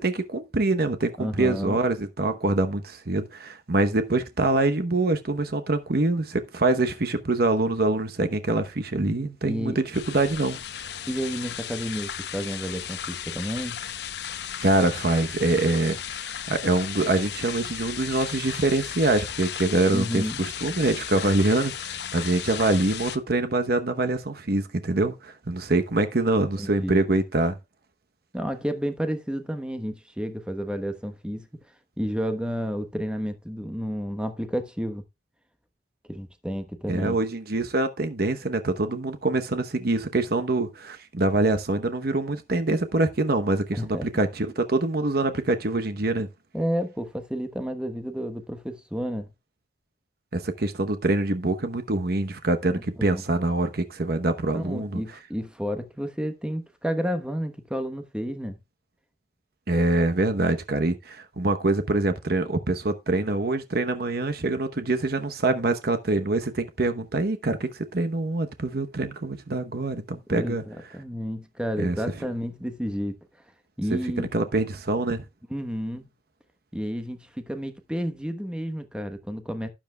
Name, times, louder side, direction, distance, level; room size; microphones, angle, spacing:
voice 1, 0.0-10.6 14.6-16.0 16.2-27.6 36.9-46.3 50.3-55.0 59.7-70.6 71.8-72.0 73.9-74.0 74.3-75.2, right 2 dB, 60° right, 0.9 m, -25 dB
voice 2, 1.2-1.8 9.5-9.8 11.1-13.9 19.9-20.4 26.6-27.0 28.3-31.6 32.0-35.0 36.1-37.2 43.7-44.1 46.5-49.3 53.0-53.2 54.5-58.6 70.3-73.2 73.8-74.3 75.5-76.1 76.7-79.7, equal, 5° right, 1.1 m, -31 dB
sound 1, 9.9-23.2, left 9 dB, 65° left, 0.8 m, -35 dB
12.0 x 10.0 x 2.3 m
head